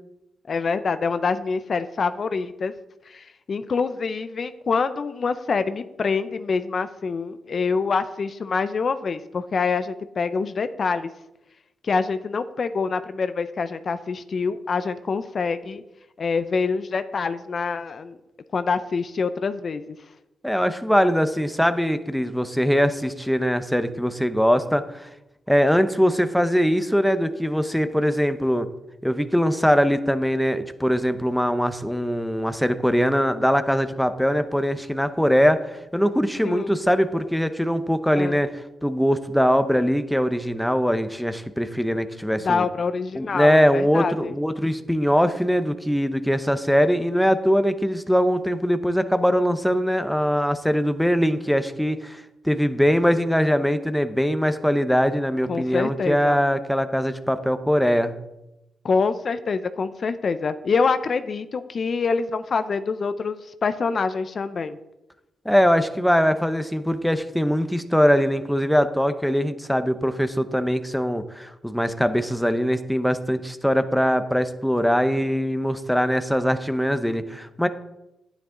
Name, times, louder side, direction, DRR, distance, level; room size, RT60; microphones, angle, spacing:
voice 1, 0.5-2.7 3.1-11.1 11.8-15.8 16.2-18.2 18.5-19.8 36.4-36.8 38.1-38.4 42.4-44.3 55.5-56.4 58.8-64.8, left 4 dB, 50° left, 11 dB, 0.6 m, -25 dB
voice 2, 20.4-25.1 25.5-28.7 29.0-42.7 43.1-58.1 65.4-77.7, equal, ahead, 10 dB, 0.8 m, -22 dB
9.7 x 9.4 x 3.8 m, 0.92 s
cardioid pair, 65°, 0 cm